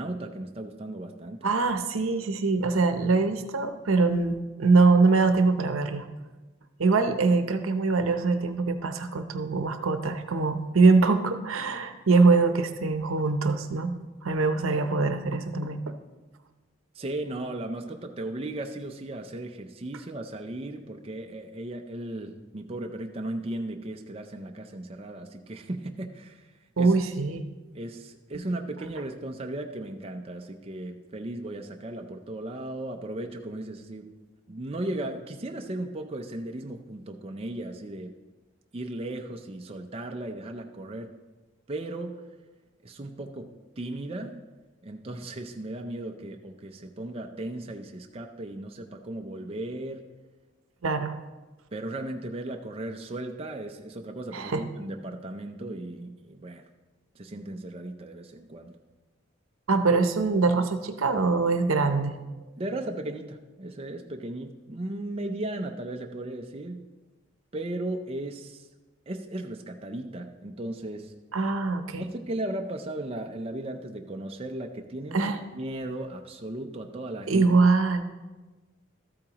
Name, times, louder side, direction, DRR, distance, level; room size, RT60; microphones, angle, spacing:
voice 1, 0.0-1.5 16.9-26.9 27.7-34.1 34.5-38.1 38.7-41.1 41.7-42.2 42.8-44.4 44.8-50.1 51.7-56.6 57.2-58.7 62.6-66.9 67.5-68.7 69.1-71.1 72.0-77.5, right 1 dB, 30° right, 3 dB, 0.5 m, -36 dB
voice 2, 1.4-6.1 6.8-13.9 14.2-15.8 26.8-27.5 50.8-51.2 54.3-54.6 59.7-62.1 71.3-72.1 75.1-75.4 77.3-78.0, right 3 dB, 85° right, 8 dB, 0.7 m, -23 dB
13.5 x 8.7 x 2.9 m, 1.2 s
head